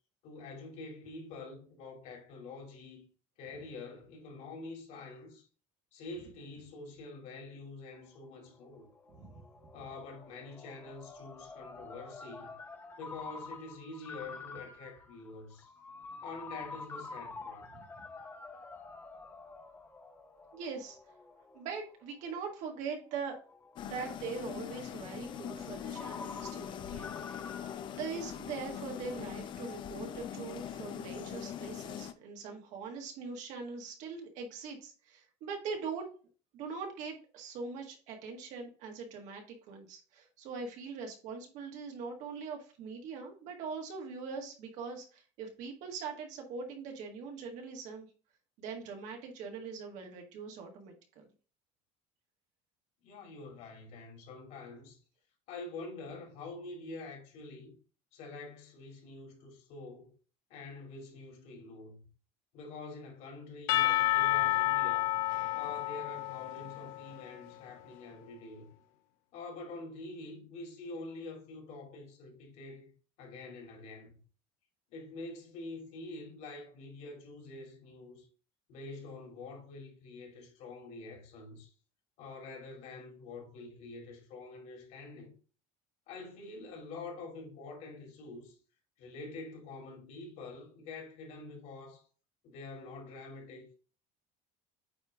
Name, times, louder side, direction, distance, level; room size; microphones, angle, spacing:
voice 1, 0.2-3.0 3.4-5.5 5.9-8.9 9.7-12.5 13.0-15.7 16.2-17.7 53.0-55.0 55.5-57.7 58.1-60.1 60.5-62.1 62.5-65.1 65.5-68.7 69.3-72.9 73.2-74.2 74.9-78.3 78.7-81.7 82.2-85.3 86.1-88.6 89.0-92.0 92.4-93.8, left 3 dB, 60° left, 2.8 m, -46 dB
Ringtone, 8.0-27.7, left 4 dB, 15° left, 0.9 m, -49 dB
voice 2, 20.5-21.0 21.5-23.4 23.8-27.1 27.9-36.1 36.5-48.1 48.6-51.3, right 5 dB, 60° right, 1.7 m, -42 dB
sound 1, 23.8-32.1, left 9 dB, 35° left, 0.5 m, -42 dB
Percussion / Church bell, 63.7-67.5, left 16 dB, 75° left, 0.9 m, -30 dB
8.7 x 3.3 x 3.5 m
cardioid pair, 165°, 14 cm